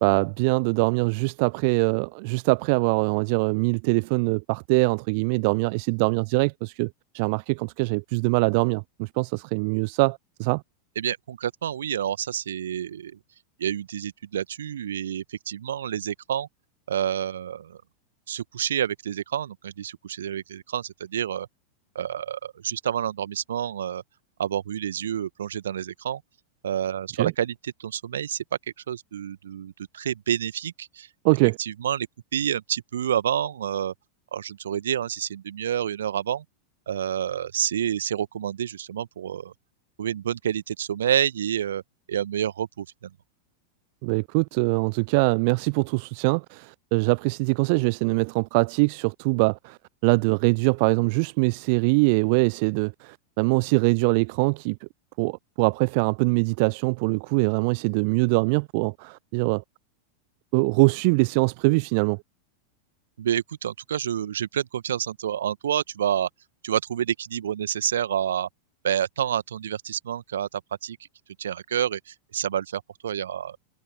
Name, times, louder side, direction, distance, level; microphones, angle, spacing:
voice 1, 0.0-10.6 27.2-27.3 31.2-31.6 44.0-54.8 55.2-59.6 60.5-62.2, right 31 dB, 45° right, 0.8 m, -23 dB
voice 2, 10.9-13.2 13.6-16.5 16.9-17.8 18.3-21.5 21.9-24.0 24.4-26.2 26.6-28.4 28.9-31.1 31.6-32.1 32.3-33.9 34.3-36.4 36.9-39.5 40.0-41.8 42.1-42.8 63.2-66.3 66.6-68.5 68.8-71.0 71.4-73.6, right 9 dB, 65° right, 1.7 m, -28 dB
figure-of-eight pair, 90°, 0 cm